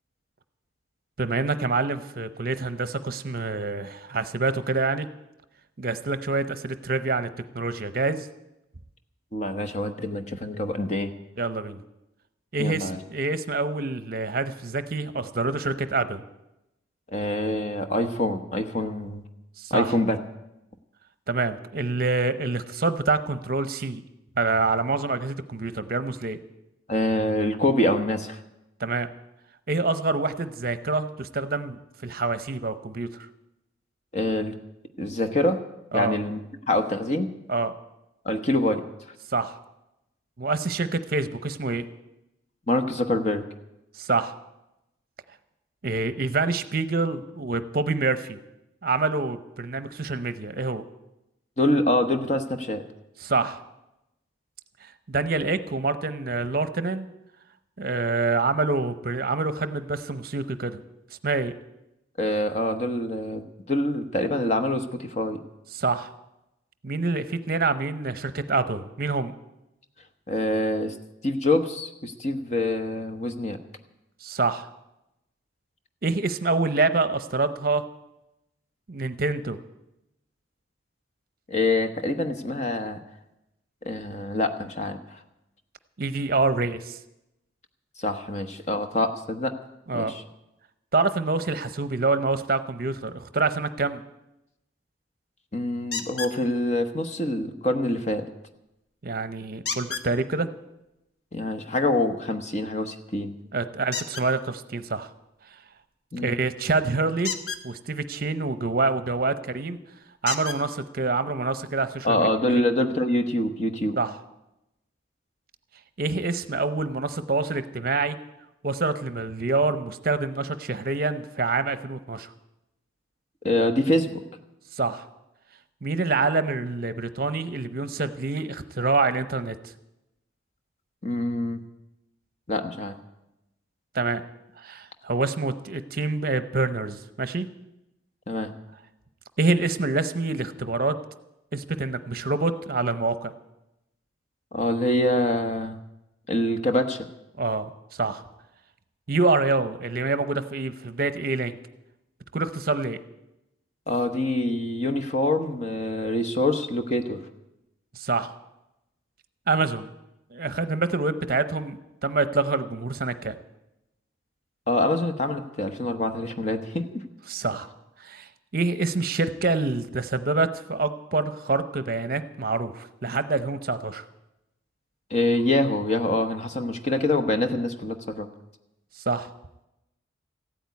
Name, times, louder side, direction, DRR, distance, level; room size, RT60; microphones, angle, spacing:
voice 1, 1.2-5.1 5.8-7.3 7.5-8.3 11.4-11.8 12.5-16.2 19.6-19.9 21.3-24.0 24.4-26.4 28.8-29.1 29.7-33.1 35.9-36.1 37.5-37.7 39.3-39.5 40.4-41.9 44.0-44.3 45.8-48.4 48.8-50.8 53.2-53.6 54.8-57.1 57.8-60.8 61.2-61.5 65.7-66.1 66.8-69.3 74.2-74.7 76.0-77.8 78.9-79.6 86.0-87.0 89.9-90.1 90.9-94.0 99.0-100.5 103.5-105.1 106.2-107.3 107.6-109.8 110.2-112.6 114.0-114.1 116.0-118.2 118.6-122.3 124.7-125.1 125.8-129.6 133.9-134.2 134.6-137.5 139.4-141.0 141.5-143.3 147.4-148.2 149.1-151.6 152.3-153.0 157.9-158.3 159.5-159.9 160.3-161.8 162.0-163.4 167.3-167.7 168.0-174.0 179.1-179.3, right 3 dB, 50° right, 12 dB, 0.7 m, -26 dB
voice 2, 9.3-11.1 12.6-13.0 17.1-19.2 19.7-20.2 26.9-28.4 34.1-34.6 35.0-35.6 35.9-36.4 36.7-37.3 38.2-38.8 42.7-43.4 51.6-52.8 62.2-65.4 70.3-70.9 71.2-73.6 81.5-83.0 83.8-85.0 88.0-89.5 89.9-90.2 95.5-98.3 101.3-103.3 106.1-106.4 112.0-114.0 123.4-124.2 131.0-131.6 132.5-132.9 138.3-138.5 144.5-145.8 146.3-147.1 153.9-157.2 164.7-167.0 175.1-178.3, left 1 dB, 35° left, 8 dB, 1.0 m, -25 dB
sound 1, 95.9-96.4 99.7-100.1 103.9-104.3 107.2-107.6 109.3-109.4 110.3-110.6 111.6-111.7 112.2-112.3, left 5 dB, 60° left, 1.2 m, -31 dB
15.0 x 8.8 x 9.5 m, 0.89 s
head